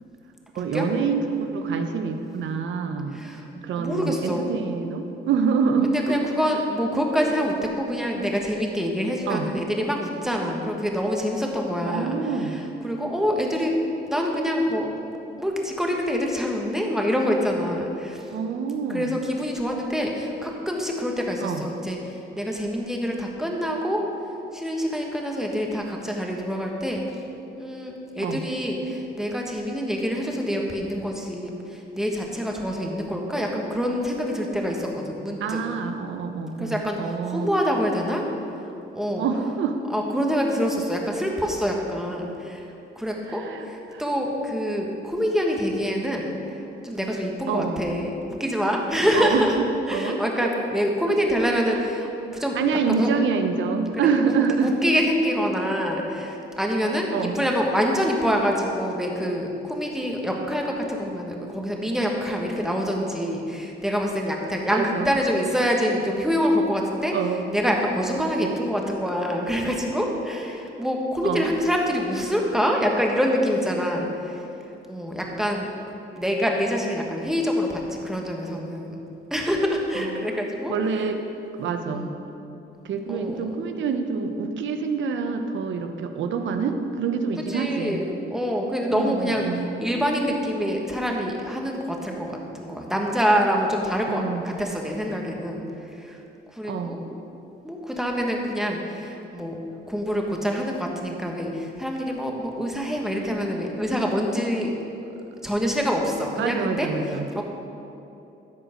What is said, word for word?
어 웃겨? 연예인 쪽으로 관심이 있구나. 그런 좀 모르겠어. 엔터테이너? 근데 그냥 그거 뭐 그것까지 생각 못했고 그냥 내가 재밌게 얘기를 해주면 어. 애들이 막 웃잖아. 그럼 그게 너무 재밌었던 거야. 어. 그리고 어 애들이 나는 그냥 뭐, 뭐 이렇게 짓거리는데 애들이 잘 웃네? 막 이런 거 있잖아. 어. 그래서 기분이 좋았는데 가끔씩 그럴 때가 있었어. 어. 이제 내가 재밌는 얘기를 다 끝나고 쉬는 시간이 끝나서 애들이 다 각자 자리에 돌아갈 때 음, 애들이 어. 내가 재밌는 얘기를 해줘서 내 옆에 있는 거지 내 자체가 좋아서 있는 걸까? 약간 그런 생각이 들 때가 있었거든, 문득. 아, 어, 어, 어. 그래서 약간 허무하다고 해야 되나? 어, 어. 아, 그런 생각이 들었었어. 약간 슬펐어, 약간. 그랬고, 또 그 코미디언이 되기에는 좀 내가 좀 이쁜 어. 것 같아. 웃기지 마. 어, 약간 내 코미디언 되려면은 좀 아니야, 인정이야, 인정. 웃기게 생기거나 아니면은 어. 이쁘려면 완전 이뻐야가지고 왜 그 코미디 역할 것 같은 거 보면은 거기서 미녀 역할 이렇게 나오던지 내가 봤을 땐 약간 양극단에 좀 있어야지 좀 효용을 볼 것 같은데 어. 내가 약간 어중간하게 예쁜 것 같은 거야. 그래가지고 뭐 코미디를 어. 하면 사람들이 웃을까? 약간 이런 느낌 있잖아. 어, 약간 내가 내 자신을 약간 회의적으로 봤지 그런 점에서는. 그래가지고 원래 맞아. 개그맨 어. 좀 코미디언이 좀 웃기게 생겨야 더 이렇게 얻어가는 그런 게 좀 있긴 하지. 어, 근데 너무 그냥 일반인 느낌의 사람이 하는 것 같을 것 같은 거야. 남자랑 좀 다를 것 같았어 내 생각에는. 그리고 어. 뭐 그 다음에는 그냥 뭐 공부를 곧잘 하는 것 같으니까 왜 사람들이 뭐, 뭐 의사해 막 이렇게 하면은 왜 의사가 뭔지 전혀 실감 없어. 그냥 근데 어,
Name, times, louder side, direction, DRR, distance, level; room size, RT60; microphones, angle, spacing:
voice 1, 0.5-3.3 3.6-6.2 9.3-9.5 11.8-12.6 18.3-19.1 21.4-21.6 28.2-28.4 35.4-37.5 39.2-39.8 43.3-44.0 47.5-47.8 49.1-50.5 51.1-51.8 52.3-54.8 55.6-55.7 57.1-57.4 64.7-65.1 67.1-67.4 68.2-68.6 71.2-71.5 79.9-80.3 80.7-81.2 81.6-82.2 82.8-88.0 88.9-89.7 94.1-94.5 96.6-97.0 105.1-105.4 106.4-107.4, right 5 dB, 70° right, 7 dB, 0.8 m, -27 dB
voice 2, 3.1-3.4 3.8-4.5 5.8-12.2 12.8-13.7 14.0-14.9 15.4-18.2 18.9-24.0 24.5-27.0 27.6-35.6 36.6-38.2 38.9-39.3 39.9-42.6 43.0-49.5 49.9-52.6 52.9-53.1 54.6-67.1 67.5-74.4 74.9-75.7 76.1-79.0 79.3-80.7 81.9-82.1 83.1-83.5 87.5-89.5 89.8-96.2 96.5-97.0 97.6-99.6 99.9-104.7 105.4-107.4, equal, ahead, 0 dB, 1.4 m, -26 dB
13.0 x 5.2 x 5.1 m, 2.9 s
cardioid pair, 90°, 20 cm